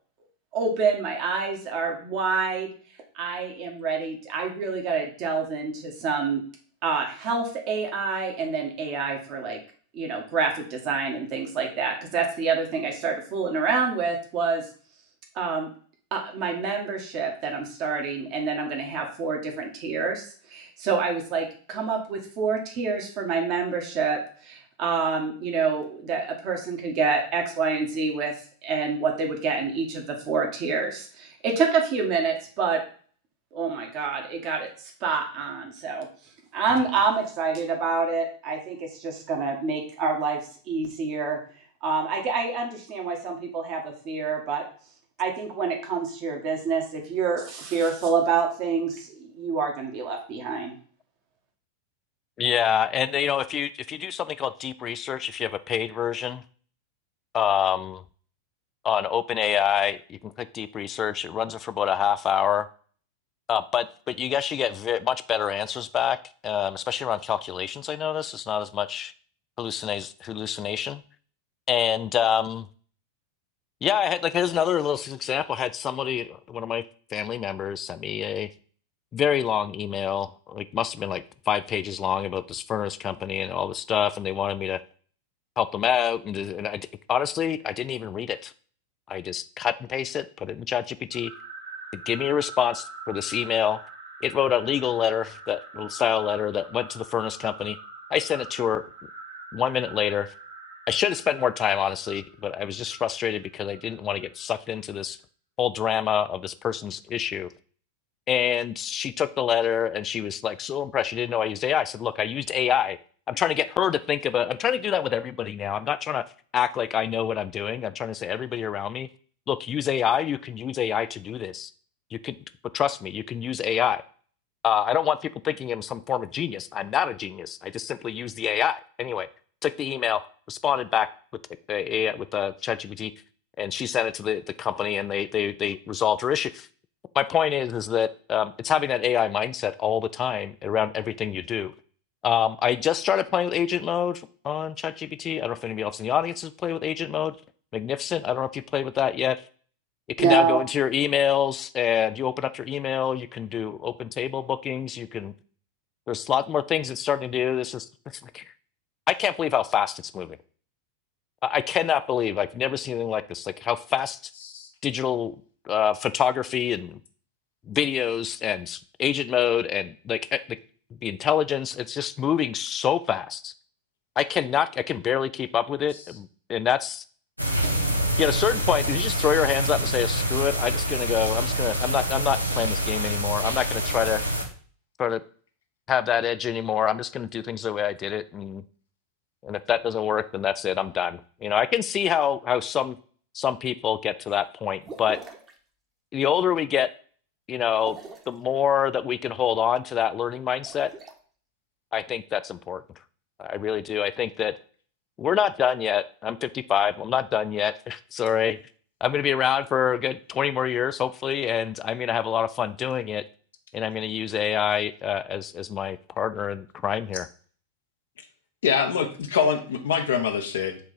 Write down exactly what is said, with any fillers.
open. My eyes are wide. I am ready. I really got to delve into some uh, health A I and then A I for like, you know, graphic design and things like that. Because that's the other thing I started fooling around with was um, uh, my membership that I'm starting. And then I'm going to have four different tiers. So I was like, come up with four tiers for my membership. Um, you know, that a person could get X, Y, and Z with and what they would get in each of the four tiers. It took a few minutes, but oh my God, it got it spot on. So I'm I'm excited about it. I think it's just gonna make our lives easier. Um, I, I understand why some people have a fear, but I think when it comes to your business, if you're fearful about things, you are going to be left behind. Yeah, and you know, if you if you do something called deep research, if you have a paid version um, on OpenAI, you can click deep research. It runs it for about a half hour, uh, but but you actually get very, much better answers back, um, especially around calculations. I notice it's not as much hallucina- hallucination, and um, yeah, I had like here's another little example. I had somebody, one of my family members, sent me a very long email, like must have been like five pages long about this furnace company and all this stuff, and they wanted me to help them out. And, and I, honestly, I didn't even read it. I just cut and paste it, put it in ChatGPT, it gave me a response for this email. It wrote a legal letter, that little style letter that went to the furnace company. I sent it to her one minute later. I should have spent more time, honestly, but I was just frustrated because I didn't want to get sucked into this whole drama of this person's issue. And she took the letter and she was like so impressed. She didn't know I used A I. I said, look, I used A I. I'm trying to get her to think about, I'm trying to do that with everybody now. I'm not trying to act like I know what I'm doing. I'm trying to say everybody around me, look, use A I. You can use A I to do this. You could, but trust me, you can use A I. Uh, I don't want people thinking I'm some form of genius. I'm not a genius. I just simply use the A I. Anyway, took the email, responded back with the, the A I, with the ChatGPT, and she sent it to the, the company and they, they, they resolved her issue. My point is, is that um, it's having that A I mindset all the time around everything you do. Um, I just started playing with agent mode on ChatGPT. I don't know if anybody else in the audience has played with agent mode. Magnificent. I don't know if you played with that yet. It can no. now go into your emails, and you open up your email. You can do open table bookings. You can. There's a lot more things it's starting to do. This is. Like, I can't believe how fast it's moving. I cannot believe. I've never seen anything like this. Like how fast digital uh, photography and videos and agent mode and like the, the intelligence. It's just moving so fast. I cannot. I can barely keep up with it, and that's. At a certain point, you just throw your hands up and say, "Screw it! I'm just gonna go. I'm just gonna. I'm not. I'm not playing this game anymore. I'm not gonna try to try to have that edge anymore. I'm just gonna do things the way I did it, and and if that doesn't work, then that's it. I'm done. You know, I can see how how some some people get to that point, but the older we get, you know, the more that we can hold on to that learning mindset. I think that's important. I really do. I think that. We're not done yet. I'm fifty-five. I'm not done yet. Sorry. I'm going to be around for a good twenty more years, hopefully, and I'm going to have a lot of fun doing it. And I'm going to use A I uh, as as my partner in crime here. Yeah, look, Colin, my grandmother said,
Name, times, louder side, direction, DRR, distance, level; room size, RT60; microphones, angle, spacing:
voice 1, 0.5-2.7 3.1-6.4 6.8-9.6 9.9-14.6 15.3-15.7 16.1-20.2 20.5-28.3 28.6-32.8 33.5-36.1 36.5-40.4 40.7-41.4 41.8-44.6 45.2-50.7 150.2-150.6, right 5 dB, 40° right, 2 dB, 1.7 m, -27 dB
voice 2, 52.4-56.4 57.3-58.0 58.8-62.7 63.5-69.1 69.6-71.0 71.7-72.7 73.8-76.8 77.1-78.5 79.1-84.8 85.6-88.5 89.1-91.3 91.9-93.8 94.2-97.8 98.1-98.8 99.5-100.3 100.9-105.2 105.6-107.5 108.3-113.0 113.3-116.3 116.5-119.1 119.5-121.7 122.1-122.4 122.6-124.0 124.6-129.3 129.6-131.1 131.7-133.1 133.6-136.7 137.1-141.7 142.2-147.4 147.7-149.4 150.2-155.3 156.1-157.9 158.1-158.5 159.1-160.4 161.4-164.2 164.8-165.3 165.6-167.0 167.7-170.6 171.0-173.5 174.2-177.0 178.2-184.2 185.0-185.2 185.9-188.6 189.4-193.0 193.3-195.2 196.1-196.9 197.5-198.0 198.3-200.9 201.9-202.8 203.4-204.6 205.2-208.6 209.0-213.3 213.7-217.3, left 9 dB, 25° left, 15 dB, 0.5 m, -26 dB
sound 1, 91.1-104.5, right 3 dB, 65° right, 2.6 m, -43 dB
sound 2, 177.4-184.4, right 1 dB, 90° right, 1.0 m, -26 dB
sound 3, 194.8-195.5 197.7-198.4 200.5-201.1, right 4 dB, 25° right, 1.4 m, -41 dB
voice 3, 218.6-220.8, left 7 dB, 60° left, 5 dB, 0.9 m, -24 dB
7.7 x 3.7 x 5.4 m, 0.44 s
figure-of-eight pair, 90°, 0 cm